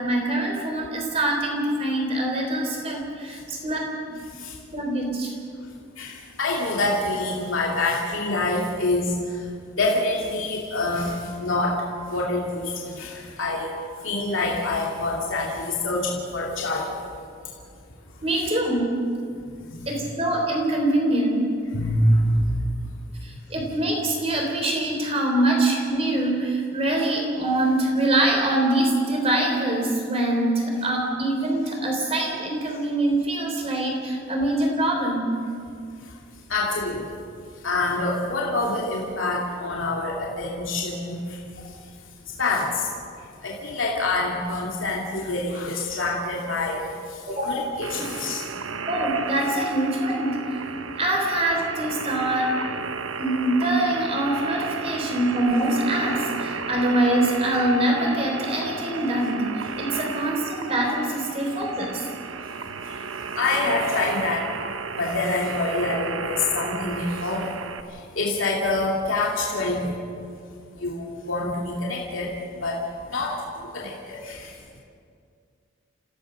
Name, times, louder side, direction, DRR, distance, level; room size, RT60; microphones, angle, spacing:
voice 1, 0.0-4.2 4.7-5.3 18.2-18.9 19.9-21.5 23.2-35.3 47.3-47.5 47.9-48.1 48.9-52.6 53.2-59.5 59.8-62.1, right 1 dB, 30° right, 1 dB, 3.8 m, -24 dB
voice 2, 6.0-9.4 9.8-11.8 12.1-13.7 14.0-17.0 19.7-19.9 21.7-22.6 36.5-37.1 37.6-41.4 41.6-41.7 42.4-42.9 43.4-48.4 63.2-64.7 64.9-67.5 68.2-70.0 70.8-72.8 73.1-74.5, left 2 dB, 75° left, -3 dB, 2.6 m, -26 dB
sound 1, 47.8-67.8, right 5 dB, 80° right, 1.0 m, -33 dB
27.5 x 16.0 x 6.4 m, 2.3 s
head